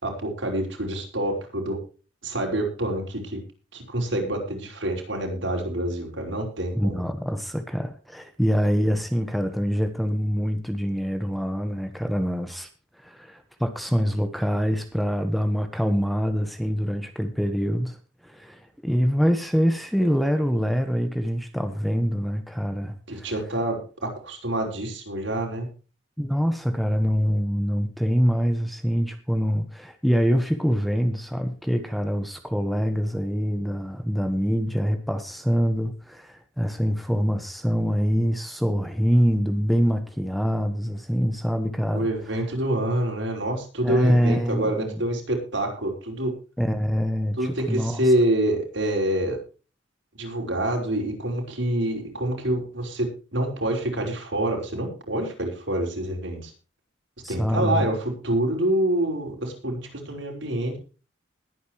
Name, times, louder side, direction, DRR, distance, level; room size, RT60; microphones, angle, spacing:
voice 1, 0.0-1.8 2.2-3.4 3.7-7.0 23.1-25.7 41.9-46.3 47.4-49.4 50.2-53.1 53.3-56.5 57.3-60.8, right 1 dB, 70° right, 1 dB, 5.6 m, -26 dB
voice 2, 6.7-12.7 13.0-18.0 18.2-23.3 26.2-42.1 43.8-45.0 46.6-48.0 57.2-57.9, equal, ahead, 8 dB, 1.3 m, -25 dB
21.0 x 9.4 x 3.2 m, 0.35 s
head